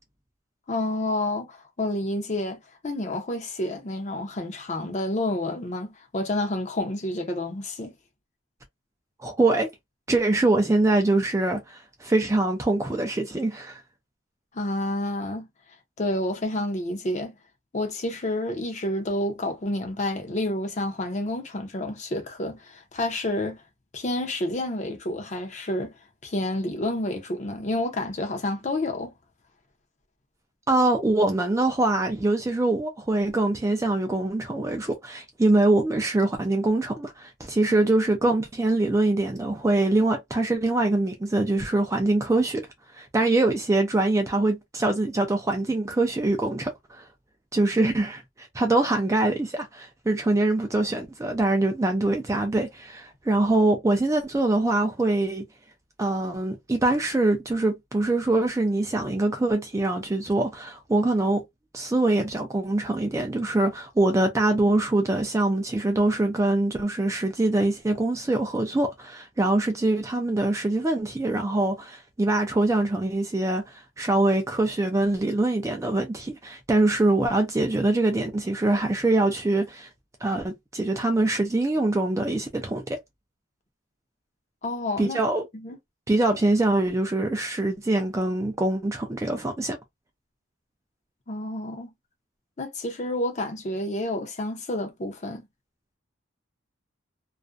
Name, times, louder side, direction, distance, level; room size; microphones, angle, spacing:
voice 1, 0.7-2.6 2.8-7.9 14.5-15.5 16.0-17.3 17.7-23.6 23.9-25.9 26.2-29.1 37.7-37.8 84.6-85.2 85.5-85.8 91.3-91.9 92.6-95.4, left 1 dB, 35° left, 0.6 m, -29 dB
voice 2, 9.2-9.7 10.1-13.8 30.7-42.7 42.9-47.0 47.5-55.4 56.0-61.4 61.7-79.9 80.2-83.0 85.0-85.4 86.1-89.8, right 2 dB, 15° right, 0.3 m, -24 dB
2.4 x 2.1 x 2.4 m
head